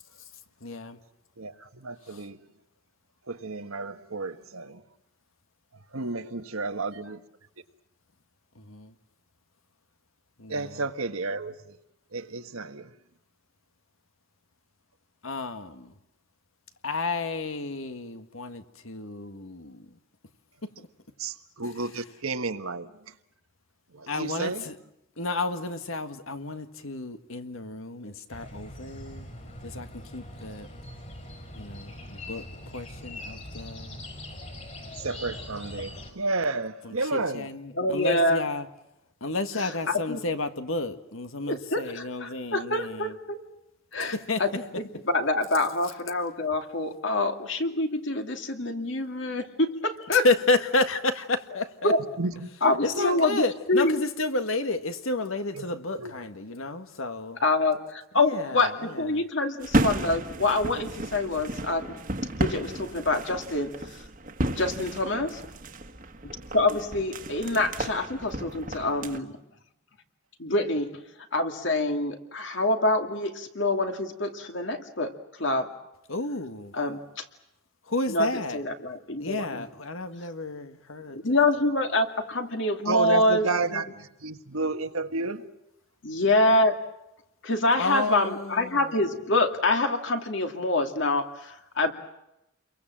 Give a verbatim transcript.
Yeah. Yeah, I'm actually putting in my reports and making sure I log in with it. Mm-hmm. Yeah, it's Yeah. okay, dear. I was, it, it's not you. Um, I wanted to. Google just came in like, what do I you wanted say? to. No, I was gonna say I was. I wanted to end the room and start over, just so I can keep the, you know, book portion of the Separate from the, yeah, from yeah, chit man. chatting. Oh, Unless yeah. y'all, unless y'all got I something to just, say about the book, something else to say. You know what I'm I just think saying? about that about half an hour ago. I thought, oh, should we be doing this in the new room? I was It's all still on the good. No, because it's stream. still related. It's still related to the book, kind of, you know? So, Uh, oh, yeah, but before yeah. you close this one though, what I wanted to say was, um, Bridget was talking about Justin, Justin Thomas. So obviously in that chat, I think I was talking to um Brittany. I was saying, how about we explore one of his books for the next book club? Ooh. Um, Who is no, I didn't say that? that right, but you know what I Yeah, mean. I've never heard of You know, he Justin. wrote a, a Company of Oh, that's the Moors. guy that Chris Blue interviewed? Yeah, because I have um I have his Oh. book. I have a Company of Moors now. I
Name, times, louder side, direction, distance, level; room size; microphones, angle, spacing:
voice 1, 0.6-1.0 8.6-8.9 10.4-10.7 15.2-15.9 16.8-19.8 20.8-20.9 24.1-24.7 25.2-29.3 29.6-30.7 31.5-33.9 37.1-38.7 39.2-43.1 44.0-44.4 50.2-51.9 52.8-57.4 58.2-59.2 76.1-76.7 77.9-78.6 79.2-81.2 87.8-89.0, left 2 dB, 75° left, 1.7 m, -31 dB
voice 2, 1.4-2.4 3.3-4.8 5.9-7.2 10.5-11.8 12.1-12.9 21.2-22.9 23.9-24.7 35.0-37.5 52.2-53.3 55.5-55.6 56.0-56.1 82.8-85.4, right 3 dB, 85° right, 1.5 m, -31 dB
sound 1, 28.3-36.1, left 1 dB, 35° left, 4.7 m, -42 dB
voice 3, 37.8-38.5 39.6-39.7 40.1-40.2 41.5-43.4 43.9-50.2 51.8-52.0 52.6-54.0 57.4-57.8 58.1-62.0 62.4-63.7 64.6-65.4 66.5-69.4 70.4-70.9 71.3-75.1 75.4-75.7 76.7-77.2 78.1-79.7 81.1-83.5 83.7-83.8 86.0-86.7 87.4-91.9, left 2 dB, 60° left, 2.4 m, -26 dB
sound 2, 59.6-69.2, right 1 dB, 40° right, 1.6 m, -32 dB
29.0 x 23.0 x 7.6 m
head